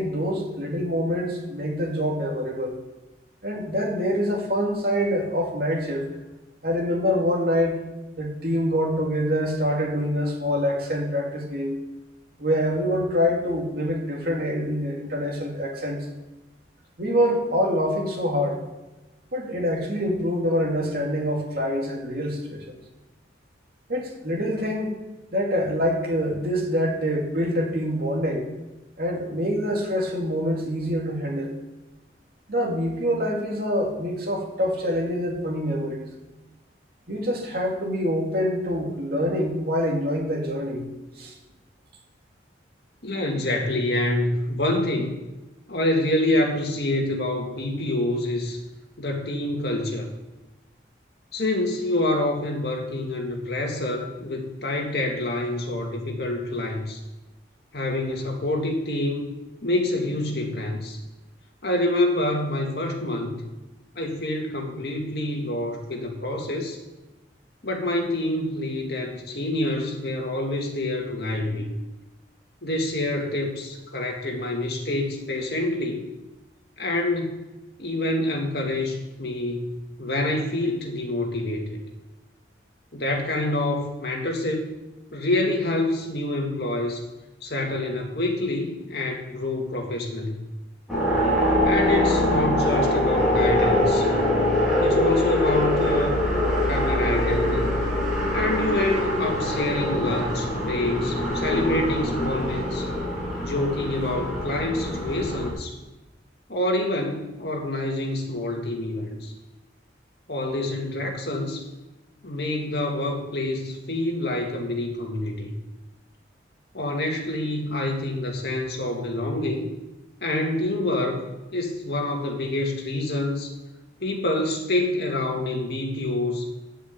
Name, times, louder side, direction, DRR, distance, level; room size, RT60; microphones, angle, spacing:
voice 1, 0.0-2.8 3.4-6.1 6.6-7.8 8.2-11.8 12.4-16.1 17.0-18.6 19.3-22.8 23.9-24.9 25.3-28.5 29.0-31.6 32.5-36.1 37.1-40.9 41.2-41.3, equal, 55° right, -1 dB, 2.6 m, -25 dB
voice 2, 43.0-45.1 45.7-48.6 49.0-50.1 51.3-57.0 57.7-59.3 59.6-61.0 61.6-63.4 64.0-66.8 67.6-71.7 72.6-76.1 76.8-77.4 77.8-81.8 82.9-84.7 85.1-87.1 87.4-90.4 91.6-94.1 94.8-96.2 96.7-97.8 98.3-102.9 103.4-105.8 106.5-109.3 110.3-111.6 112.2-115.6 116.7-119.7 120.2-121.2 121.5-123.5 124.0-126.4, left 1 dB, 60° left, 2 dB, 2.1 m, -27 dB
sound 1, 90.9-105.5, left 1 dB, 5° right, 4.3 m, -23 dB
9.8 x 8.0 x 8.1 m, 1.1 s
head